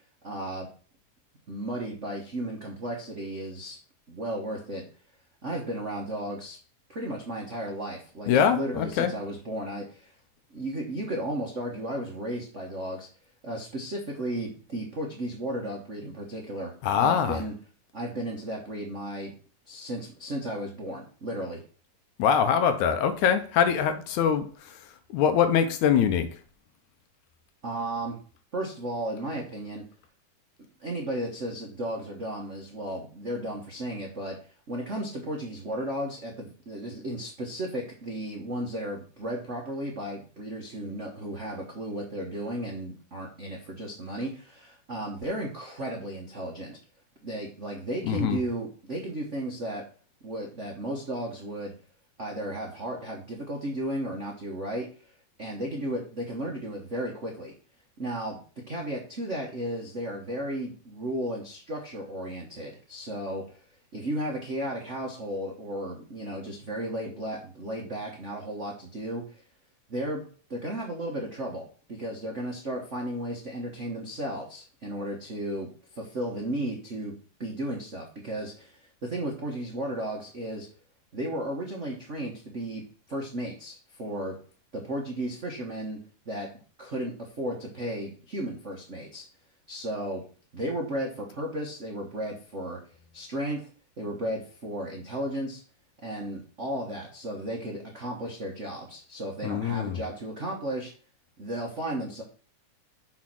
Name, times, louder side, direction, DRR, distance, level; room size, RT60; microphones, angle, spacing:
voice 1, 0.2-0.7 1.5-3.8 4.1-4.8 5.4-6.6 6.9-10.1 10.5-13.1 13.4-17.5 17.9-19.3 19.7-21.6 27.6-28.2 28.5-29.8 30.8-34.4 34.7-46.8 47.2-49.8 50.2-51.7 52.2-55.1 55.4-57.5 58.0-58.4 58.7-63.6 63.9-69.4 69.9-70.2 70.5-77.1 77.4-80.7 81.1-84.3 84.7-86.0 86.3-86.5 86.8-89.2 89.7-90.2 90.5-92.8 93.1-93.7 94.0-95.6 96.0-100.9 101.4-102.2, right 1 dB, 75° right, -1 dB, 0.6 m, -34 dB
voice 2, 8.3-9.1 16.8-17.4 22.2-24.5 25.1-26.3 48.0-48.4 99.4-100.0, left 8 dB, 75° left, 9 dB, 2.2 m, -23 dB
6.4 x 4.3 x 6.0 m, 0.40 s
omnidirectional pair, 3.6 m